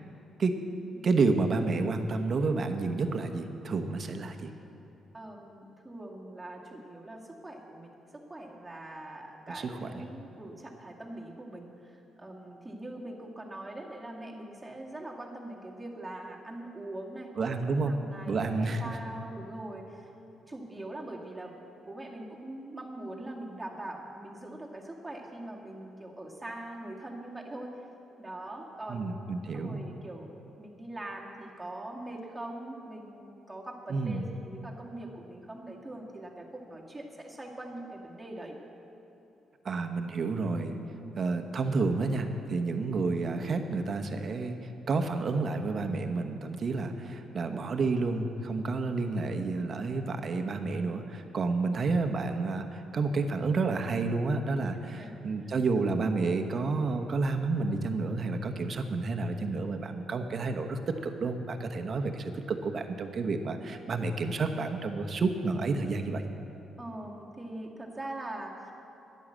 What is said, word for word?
Cái cái điều mà ba mẹ quan tâm đối với bạn nhiều nhất là gì? Thường nó sẽ là gì? Ờm, thường là chủ yếu là sức khỏe của mình, sức khỏe và Là sức khỏe. cái, ừ, trạng thái tâm lý của mình. Ờm, thì như mình cũng có nói đấy, đấy là mẹ mình sẽ rất là quan tâm đến cái việc là ăn uống này, Bữa ăn, đúng hàng hông? Bữa ngày ăn. ra sao đúng rồi. Chủ yếu là bởi vì là bố mẹ mình cũng mong muốn là mình đảm bảo mình giữ được cái sức khỏe khi mà mình, kiểu, ở xa người thân như vậy thôi. Đó, Ừm, còn mình xong hiểu. rồi, kiểu, mình đi làm thì có mệt không? Mình có gặp vấn đề gì với Ừm. cả công việc của mình không? Đấy, thường thì là cái cuộc nói chuyện sẽ xoay quanh những cái vấn đề đấy. À, mình hiểu rồi. Ờ, thông thường á nha, thì những người, à, khác người ta sẽ có phản ứng lại với ba mẹ mình, thậm chí là là bỏ đi luôn, không có liên hệ gì lởi vại ba mẹ nữa. Còn mình thấy á bạn, à, có một cái phản ứng rất là hay luôn á, đó là, ừm, cho dù là ba mẹ có có la mắng mình đi chăng nữa, hay là có kiểm soát mình thế nào đi chăng nữa mà bạn có một cái thái độ rất tích cực, đúng hông? Bạn có thể nói về cái sự tích cực của bạn trong cái việc mà ba mẹ kiểm soát bạn trong, ơ, suốt ngần ấy thời gian như vậy. Ờ, thì thật ra là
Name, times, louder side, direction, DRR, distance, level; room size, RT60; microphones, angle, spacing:
voice 1, 1.0-4.5 9.5-9.9 17.4-17.9 18.2-19.0 28.9-29.8 33.9-34.2 39.6-40.8 41.2-66.2, right 3 dB, 45° right, 6 dB, 1.1 m, -30 dB
voice 2, 5.1-20.1 20.5-21.5 21.8-27.8 28.2-30.3 30.6-38.6 40.9-41.1 55.0-55.2 55.4-55.5 66.8-68.7, right 1 dB, 15° right, -1 dB, 2.0 m, -42 dB
11.0 x 10.5 x 7.5 m, 3.0 s
cardioid pair, 90°, 0 cm